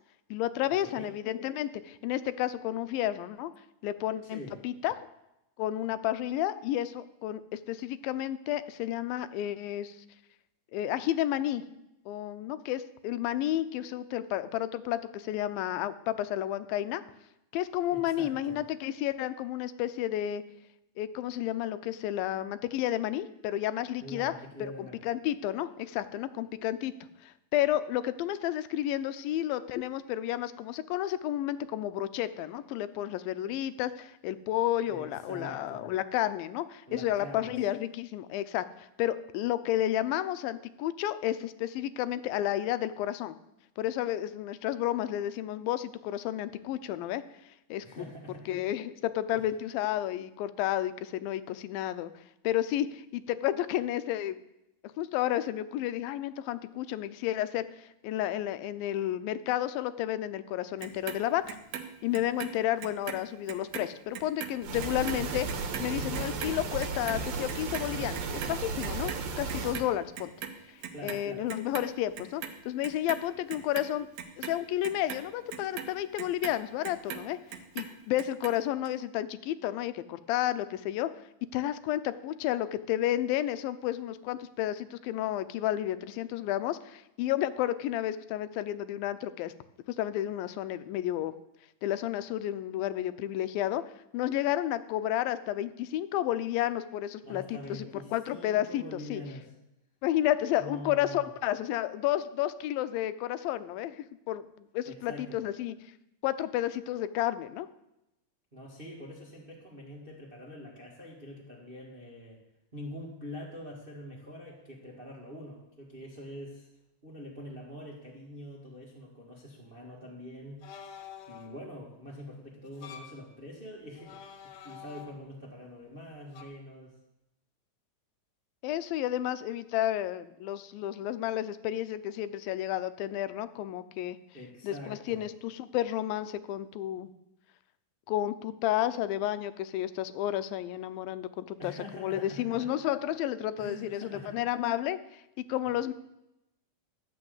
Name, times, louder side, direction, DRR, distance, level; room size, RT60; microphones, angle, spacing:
voice 1, 0.3-3.5 3.8-5.0 5.6-10.0 10.7-11.6 12.1-17.0 17.5-20.4 21.0-24.3 24.8-26.9 27.2-43.3 43.8-47.2 47.7-48.0 48.5-52.1 52.4-54.4 55.0-57.6 58.0-61.6 62.0-70.3 71.0-74.1 74.4-77.4 77.8-81.1 81.5-89.5 90.0-91.3 91.8-93.8 94.1-98.8 99.1-99.2 100.0-104.0 104.3-104.4 104.7-105.8 106.2-107.7 128.6-134.2 134.6-137.1 138.1-145.2 145.5-145.9, left 13 dB, 85° left, 13 dB, 2.4 m, -31 dB
voice 2, 4.2-4.6 17.9-18.6 24.0-25.0 34.9-35.9 36.9-37.5 47.8-48.6 49.3-49.4 70.9-71.5 97.2-99.5 100.6-101.3 104.8-105.4 108.5-112.4 112.7-116.7 117.0-120.6 121.3-126.9 134.3-135.2 141.6-142.7 143.5-144.4 145.6-145.7, left 1 dB, 30° right, -2 dB, 1.0 m, -44 dB
Clock, 60.8-63.2 63.5-69.9 70.1-71.2 71.5-72.5 72.8-77.2 77.5-78.5 78.9-79.0, right 8 dB, 70° right, 1.8 m, -40 dB
sound 1, 64.6-69.8, right 4 dB, 90° right, 3.1 m, -34 dB
sound 2, 120.6-121.6 122.7-123.2 124.0-125.4 126.3-126.4, left 8 dB, 70° left, 2.6 m, -47 dB
12.0 x 6.2 x 7.9 m, 0.89 s
omnidirectional pair, 4.0 m